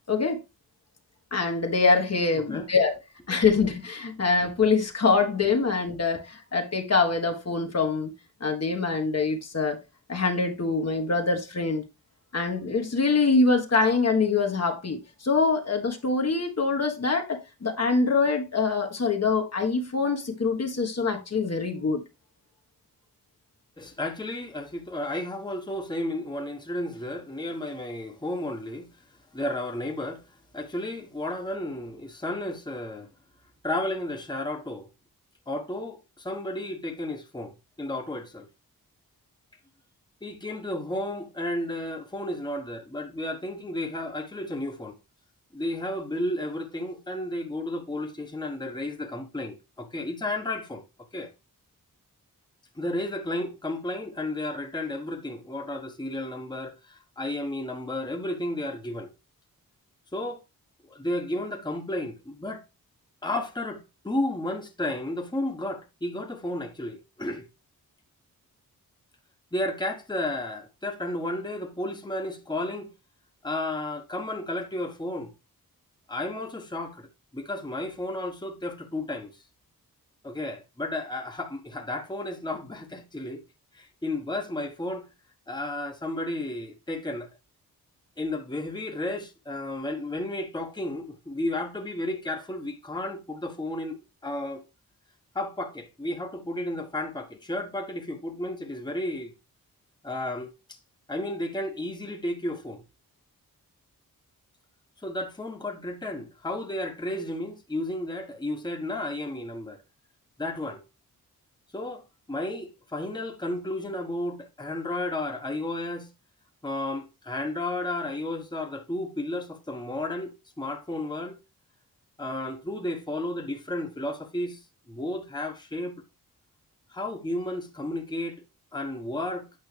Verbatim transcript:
Okay, and they are here Okay. there, and uh, police caught them and uh, uh, take away the phone from uh, them, and it's uh, handed to my brother's friend, and it's really, he was crying and he was happy. So uh, the story told us that the android uh, sorry, the iPhone security system actually very good. Yes, actually, Ashit, uh, I have also same in one incident there nearby my home only. They are our neighbor. Actually, what happened? His son is uh, traveling in the share auto. Auto, somebody taken his phone in the auto itself. He came to the home and uh, phone is not there. But we are thinking they have actually it's a new phone. They have a bill, everything, and they go to the police station and they raise the complaint. Okay, it's an Android phone. Okay, they raise the claim complaint and they are returned everything. What are the serial number, I M E number, everything they are given. So they are given the complaint, but after two months time the phone got he got the phone actually. They are catch the theft, and one day the policeman is calling, uh, come and collect your phone. I am also shocked because my phone also theft two times. Okay, but uh, uh, that phone is not back actually. In bus, my phone, uh, somebody taken in the heavy rush. Uh, when when we talking, we have to be very careful. We can't put the phone in uh, up pocket. We have to put it in the fan pocket. Shirt pocket. If you put means it is very. Um, I mean, they can easily take your phone. So that phone got returned. How they are traced means using that you said na I M E number. That one. So my final conclusion about Android or iOS, um, Android or iOS are the two pillars of the modern smartphone world. And through they follow the different philosophies, both have shaped how humans communicate and work.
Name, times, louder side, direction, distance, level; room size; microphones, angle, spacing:
voice 1, 0.1-0.4 1.3-2.9 3.3-8.1 8.4-9.8 10.1-11.8 12.3-22.0, left 4 dB, 45° left, 1.5 m, -24 dB
voice 2, 23.8-28.9 29.3-30.2 30.5-33.1 33.6-34.9 35.5-38.5 40.2-45.0 45.5-50.8 51.1-51.3 52.8-59.1 60.1-60.4 60.9-62.6 63.2-67.5 69.5-72.9 73.4-75.3 76.1-79.3 80.2-83.4 83.7-85.1 85.5-87.3 88.2-94.7 95.3-99.3 100.0-100.8 101.1-102.8 105.0-109.8 110.4-110.8 111.7-112.0 112.3-116.1 116.6-121.4 122.2-124.6 124.9-126.0 126.9-128.4 128.7-129.5, left 1 dB, 10° left, 1.3 m, -33 dB
8.7 x 5.5 x 3.3 m
cardioid pair, 75°, 36 cm